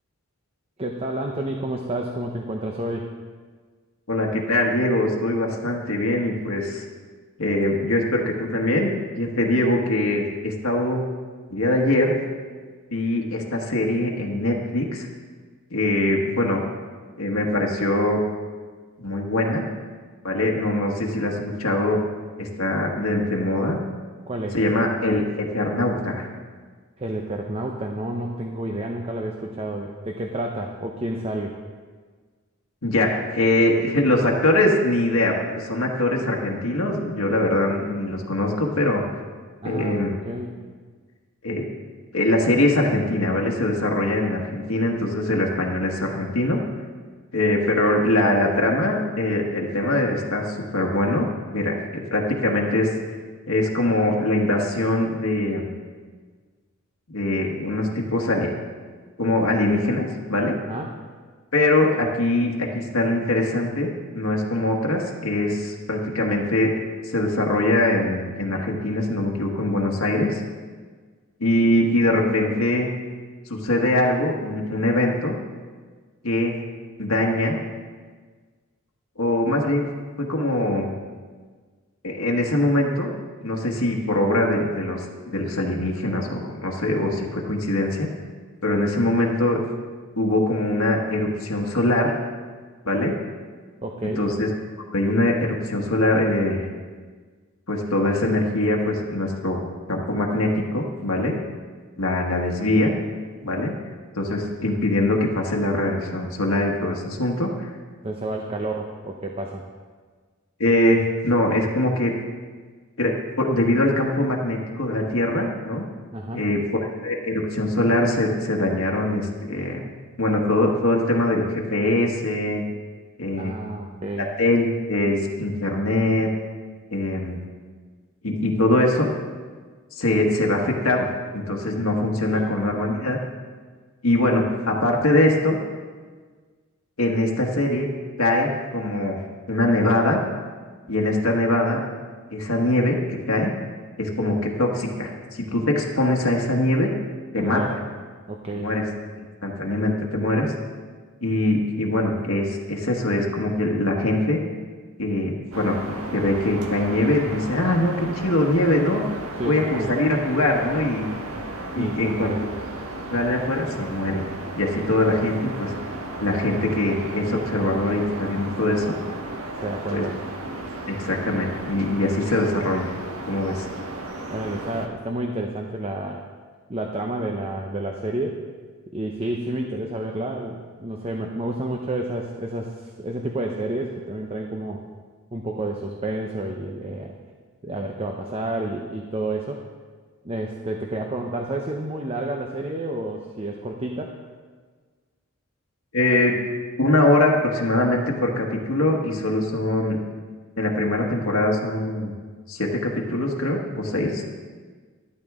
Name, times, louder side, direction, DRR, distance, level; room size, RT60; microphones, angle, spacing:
voice 1, 0.8-3.1 24.3-24.6 27.0-31.6 39.6-40.0 40.2-40.5 60.7-60.9 93.8-94.2 108.0-109.6 116.1-116.4 123.3-124.3 132.3-132.5 147.4-147.7 148.3-148.7 159.4-159.9 161.8-162.4 169.6-170.1 174.3-176.2 176.7-178.4 178.9-184.8 185.3-187.1 187.6-189.6 190.2-194.2, right 1 dB, 25° right, 2 dB, 0.7 m, -30 dB
voice 2, 4.1-6.8 7.4-8.9 9.2-11.0 11.5-12.2 12.9-15.1 15.7-16.6 17.2-18.2 19.0-19.7 20.2-22.0 22.4-23.8 24.5-26.3 32.8-39.0 39.6-40.1 41.4-41.7 42.1-46.6 47.3-51.3 51.5-52.9 53.5-55.7 57.1-58.5 59.2-60.5 61.5-66.7 67.0-70.4 71.4-72.9 73.5-75.3 76.2-76.5 77.0-77.6 79.2-79.9 80.2-80.9 82.0-83.1 83.4-88.1 88.6-89.6 90.2-92.1 92.8-93.1 94.2-94.5 94.9-96.7 97.7-101.3 102.0-102.9 103.4-103.7 104.1-107.7 110.6-112.1 113.0-115.8 116.3-119.8 120.2-122.6 123.2-123.5 124.4-126.3 126.9-127.4 128.2-129.1 129.9-131.1 131.3-133.2 134.0-135.6 137.0-137.9 138.2-139.2 139.5-140.2 140.9-141.8 142.3-143.5 144.0-146.9 147.3-147.8 148.5-148.8 149.4-150.5 151.2-154.4 155.0-159.0 159.4-161.1 161.7-162.3 163.1-164.2 164.6-165.7 166.2-168.9 169.9-170.0 170.9-172.9 173.3-173.7 195.9-196.3 196.8-200.0 200.6-202.1 202.5-204.2, left 1 dB, 75° left, 0 dB, 1.4 m, -22 dB
sound 1, 155.5-174.9, right 2 dB, 80° right, 1.4 m, -34 dB
12.5 x 12.0 x 3.6 m, 1.5 s
head